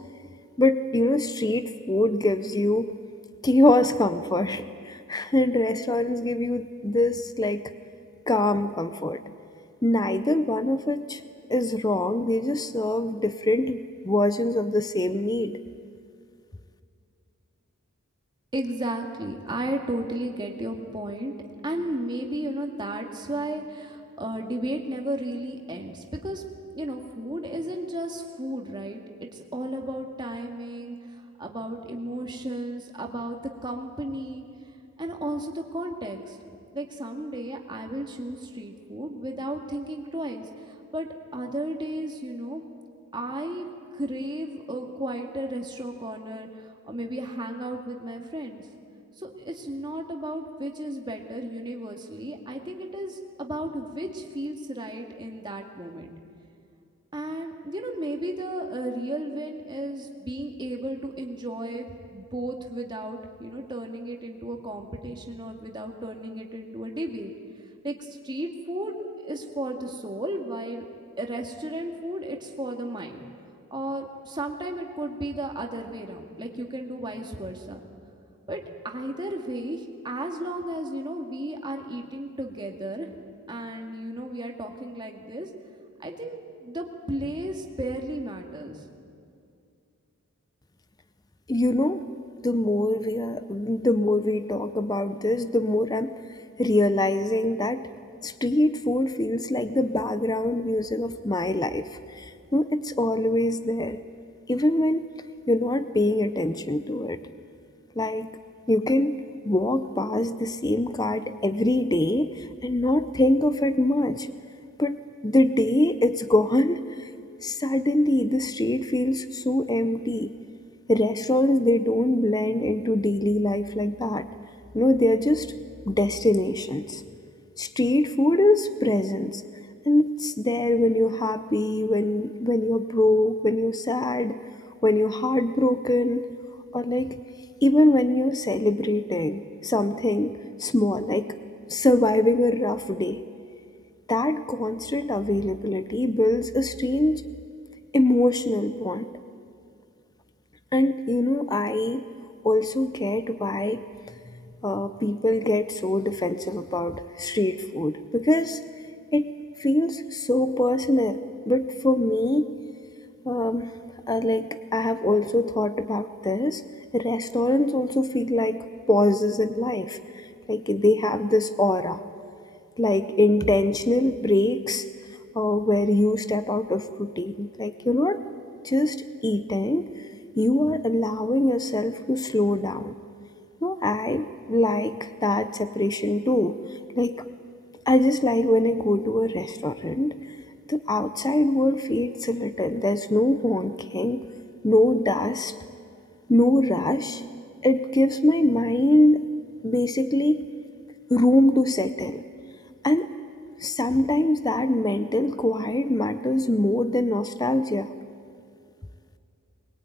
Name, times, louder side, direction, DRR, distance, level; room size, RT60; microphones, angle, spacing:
voice 1, 0.6-3.0 3.4-7.7 8.3-9.2 9.8-11.2 11.5-15.6 91.5-92.0 92.4-96.2 96.6-97.9 98.2-104.0 104.5-105.1 105.5-107.2 108.0-108.4 108.7-109.2 109.4-114.3 114.8-117.1 117.4-120.3 120.9-124.3 124.7-125.5 125.9-127.0 127.6-129.4 129.9-134.4 134.8-136.3 136.7-137.2 137.6-140.3 140.6-141.3 141.7-143.2 144.1-147.2 147.9-149.1 150.7-152.0 152.4-153.8 154.6-158.6 159.1-159.3 159.6-162.5 163.2-163.7 164.1-166.6 166.9-172.0 172.8-174.9 175.3-178.2 178.6-180.1 180.4-183.0 183.6-187.2 187.9-190.4 190.7-194.3 194.6-195.5 196.3-197.2 197.6-199.3 199.6-200.4 201.1-202.2 202.8-203.1 203.6-207.9, left 1 dB, 15° left, 12 dB, 0.6 m, -23 dB
voice 2, 18.5-21.3 21.6-26.4 26.7-34.4 35.0-36.4 36.7-41.1 41.3-42.6 43.1-43.7 43.9-48.6 49.2-56.1 57.1-61.9 62.1-67.3 67.8-70.9 71.2-73.2 73.7-77.8 78.5-83.1 83.5-85.5 86.0-88.8, right 1 dB, 20° right, 2 dB, 2.1 m, -34 dB
24.0 x 21.5 x 9.4 m, 2.4 s
head